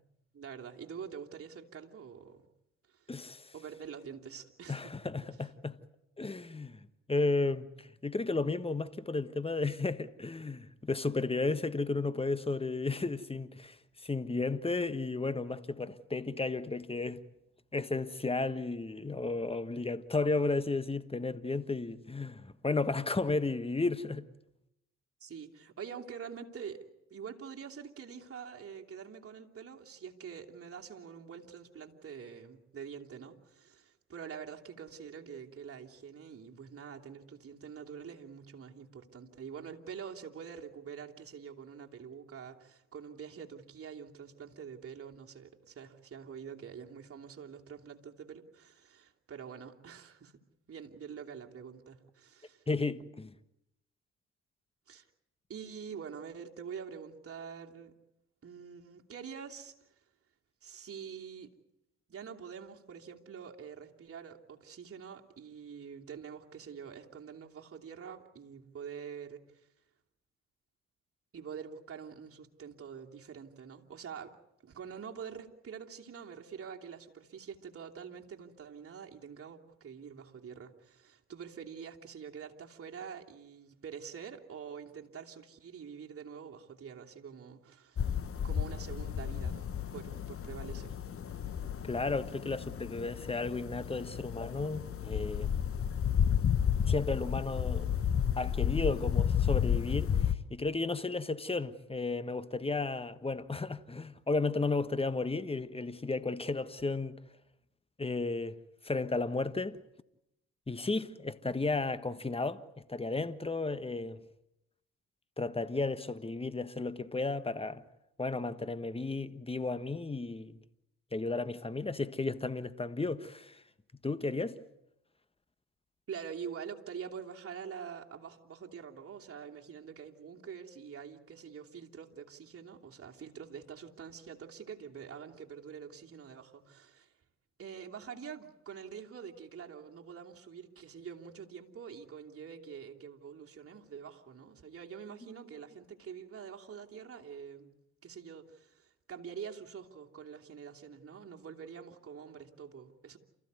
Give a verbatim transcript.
la verdad. ¿Y tú te gustaría ser calvo o, o perder los dientes? Eh, yo creo que lo mismo, más que por el tema de, de supervivencia, creo que uno no puede sobrevivir sin, sin dientes y bueno, más que por estética, yo creo que es esencial y o- obligatorio, por así decir, tener dientes y bueno, para comer y vivir. Sí, oye, aunque realmente igual podría ser que elija eh, quedarme con el pelo si es que me das un, un buen trasplante de diente, ¿no? Pero la verdad es que considero que, que la higiene y pues nada, tener tus dientes naturales es mucho más importante. Y bueno, el pelo se puede recuperar, qué sé yo, con una peluca, con un viaje a Turquía y un trasplante de pelo, no sé, o sea, si has oído que allá es muy famoso los trasplantes de pelo. Pero bueno, bien, bien loca la pregunta. Y bueno, a ver, te voy a preguntar, mm, ¿qué harías si ya no podemos, por ejemplo, eh, respirar oxígeno y tenemos, qué sé yo, escondernos bajo tierra y poder, y poder buscar un, un sustento de- diferente, ¿no? O sea, con no poder respirar oxígeno me refiero a que la superficie esté totalmente contaminada y tengamos que vivir bajo tierra. ¿Tú preferirías, qué sé yo, quedarte afuera y perecer o intentar surgir y vivir de nuevo bajo tierra, así como, como una segunda vida por, por prevalecer? Claro, creo que la supervivencia es algo innato del ser humano. eh, siempre el humano ha querido como sobrevivir y creo que yo no soy la excepción. Eh, me gustaría, bueno, obviamente no me gustaría morir y elegiría cualquier opción eh, frente a la muerte. Y sí, estaría confinado, estaría dentro, eh, trataría de sobrevivir, de hacer lo que pueda para, bueno, mantenerme vi- vivo a mí y, y ayudar a mi familia, si es que ellos también están vivos. ¿Tú querías? Claro, y igual optaría por bajar a la a bajo, bajo tierra, ¿no? O sea, imaginando que hay búnkers y hay, qué sé yo, filtros de oxígeno, o sea, filtros de esta sustancia tóxica que pe- hagan que perdure el oxígeno debajo. Eh, bajaría con el riesgo de que, claro, no podamos subir, qué sé yo, mucho tiempo y conlleve que, que evolucionemos debajo, ¿no? O sea, yo, yo me imagino que la gente que viva debajo de la tierra, eh, qué sé yo, cambiaría sus ojos con las generaciones, ¿no? Nos volveríamos como hombres topo.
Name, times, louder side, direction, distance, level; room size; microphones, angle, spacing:
voice 1, 0.3-2.5 2.9-3.1 3.5-4.9 25.2-26.8 27.1-50.4 50.7-52.6 54.9-55.0 55.5-57.9 58.4-59.7 60.6-61.5 62.1-69.4 71.3-74.4 74.6-91.0 126.1-137.1 137.6-147.7 148.0-153.2, right 7 dB, 45° right, 2.9 m, -46 dB
voice 2, 3.1-3.5 4.7-5.8 6.2-17.2 17.7-24.2 52.7-53.3 91.8-95.5 96.8-97.9 98.3-107.2 108.0-108.6 108.8-109.8 110.7-114.2 115.4-117.8 118.2-120.6 121.1-123.6 124.0-124.6, left 3 dB, 20° left, 1.5 m, -33 dB
sound 1, 88.0-100.3, left 8 dB, 45° left, 1.2 m, -32 dB
29.0 x 15.0 x 9.5 m
supercardioid pair, 55°, 32 cm